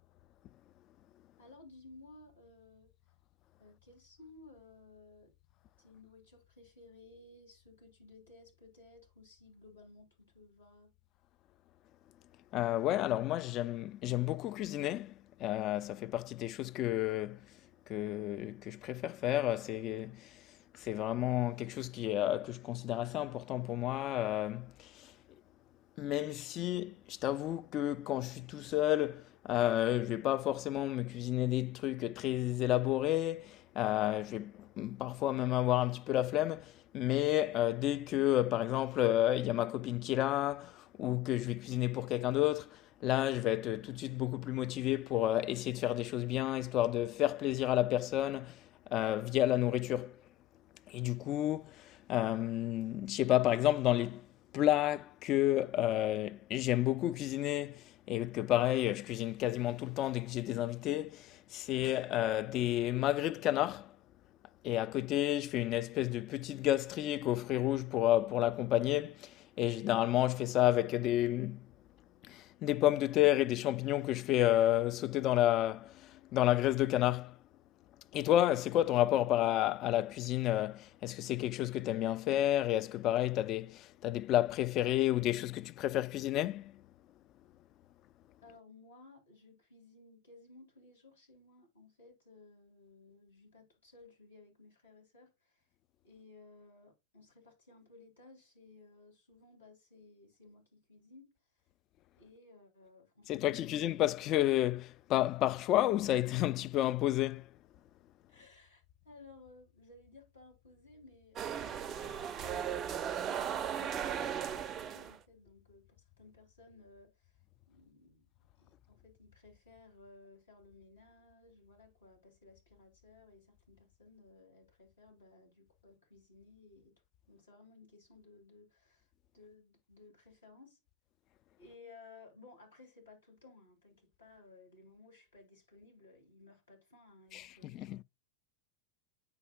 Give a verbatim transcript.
Alors dis-moi, euh, euh, quelles sont euh, tes nourritures préférées, ce que tu détestes peut-être, ou si globalement tout te va? Euh, ouais, alors moi j'aime j'aime beaucoup cuisiner. Euh, ça fait partie des choses que, que, que je préfère faire. C'est, c'est vraiment quelque chose qui, est, euh, que je considère assez important pour moi. Euh, même si je t'avoue que quand je suis tout seul, euh, je vais pas forcément me cuisiner des trucs très élaborés. Euh, je vais parfois même avoir un petit peu la flemme. Mais euh, dès que, euh, par exemple, euh, il y a ma copine qui est là ou que je vais cuisiner pour quelqu'un d'autre, là, je vais être tout de suite beaucoup plus motivé pour euh, essayer de faire des choses bien, histoire de faire plaisir à la personne euh, via la nourriture. Et du coup, euh, je sais pas, par exemple, dans les plats que euh, j'aime beaucoup cuisiner et que pareil, je cuisine quasiment tout le temps dès que j'ai des invités, c'est euh, des magrets de canard. Et à côté, je fais une espèce de petite gastrique aux fruits rouges pour, euh, pour l'accompagner. Et généralement, je fais ça avec des, des pommes de terre et des champignons que je fais euh, sauter dans la, dans la graisse de canard. Et toi, c'est quoi ton rapport par à, à la cuisine? euh, Est-ce que c'est quelque chose que tu aimes bien faire? Et est-ce que pareil, tu as des, t'as des plats préférés ou des choses que tu préfères cuisiner? Alors moi, je cuisine quasiment tous les jours chez moi. En fait, euh, je vis pas toute seule, je vis avec mes frères et sœurs. Et euh, on se répartit un peu les tâches et euh, souvent bah, c'est c'est moi qui cuisine. Et euh, C'est toi franchement, qui cuisines parce que par, par choix ou ça a été un petit peu imposé? alors euh, j'allais dire pas imposé, mais euh, c'est c'est un peu comme un privilège en fait. Donc euh, pour certaines personnes, euh, ils- en fait ils préfèrent euh, faire le ménage, voilà quoi, passer l'aspirateur, et certaines personnes euh, elles préfèrent bah, du coup euh, cuisiner et tout. Donc c'est vraiment une question de, de, de, de préférence. Et euh, bon, après, c'est pas tout le temps, hein, t'inquiète pas, euh, les moments où je suis pas disponible, ils meurent pas de faim, hein, ils se débrouillent.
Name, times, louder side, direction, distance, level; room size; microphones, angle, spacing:
voice 1, 1.4-2.9 3.6-5.3 5.8-10.9 88.4-95.7 96.0-101.3 102.2-104.0 108.3-117.3 117.7-118.3 118.6-127.0 127.3-130.8 131.6-138.0, left 3 dB, 70° left, 3.1 m, -58 dB
voice 2, 12.5-17.4 17.9-20.4 20.7-25.1 26.0-48.6 48.9-50.2 50.9-54.3 54.5-64.0 64.6-71.7 72.2-77.4 78.1-86.8 103.3-107.5 137.3-138.0, left 14 dB, 35° left, 0.3 m, -31 dB
sound 1, 111.4-115.2, right 8 dB, 30° right, 0.4 m, -37 dB
9.6 x 4.7 x 2.3 m
figure-of-eight pair, 90°, 0 cm